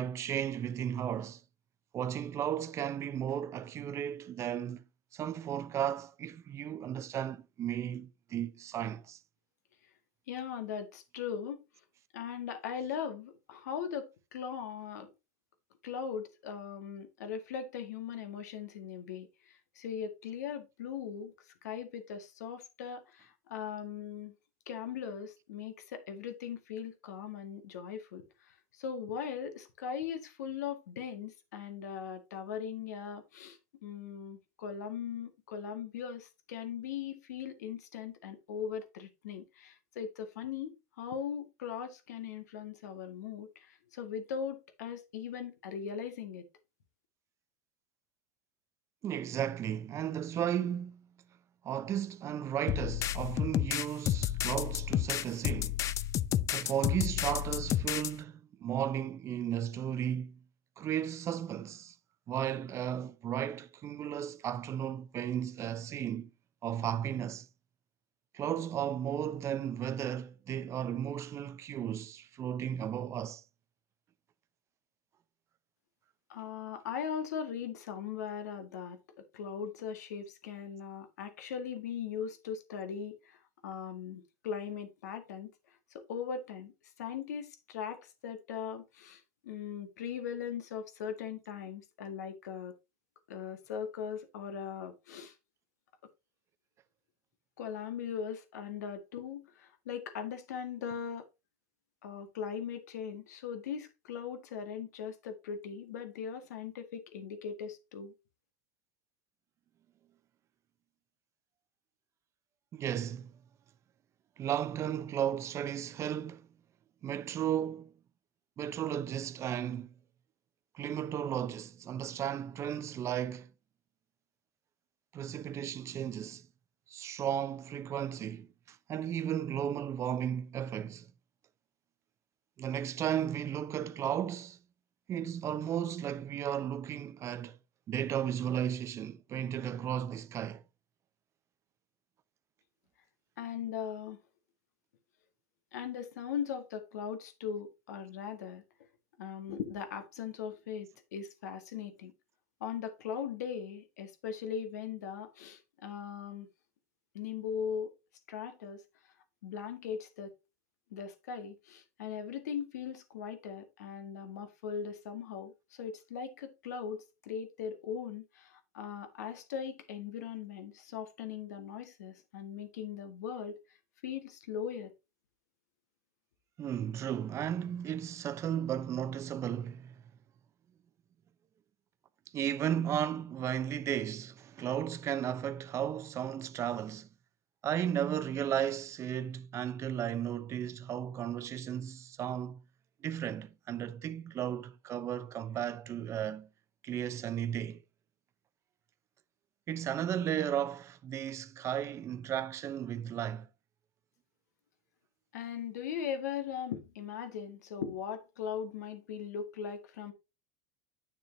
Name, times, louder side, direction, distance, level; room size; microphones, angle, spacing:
voice 1, 0.0-1.4 1.9-4.8 5.1-9.2 49.0-51.1 51.6-55.8 56.5-60.4 60.8-62.0 62.3-66.3 66.6-67.5 68.3-73.4 112.7-113.3 114.4-116.5 117.0-117.9 118.6-119.9 120.7-123.5 125.1-126.5 126.9-131.1 132.6-134.6 135.1-137.6 137.9-140.6 176.6-179.9 182.3-187.1 187.6-192.6 193.0-196.5 196.8-197.8 199.7-203.5, right 10 dB, 35° right, 0.7 m, -34 dB
voice 2, 10.3-11.6 12.1-15.1 15.8-21.3 21.6-24.3 24.7-46.5 76.3-79.0 79.3-85.5 85.9-86.7 87.0-92.7 93.3-95.3 97.6-101.3 102.0-108.1 143.4-144.2 145.7-148.6 149.2-152.1 152.6-156.5 157.1-157.9 158.3-158.8 159.4-160.3 160.9-173.6 174.0-174.9 205.3-210.1, left 7 dB, 85° left, 1.8 m, -39 dB
sound 1, 52.7-58.1, left 12 dB, 35° left, 0.6 m, -31 dB
9.7 x 6.7 x 2.8 m
supercardioid pair, 115°, 9 cm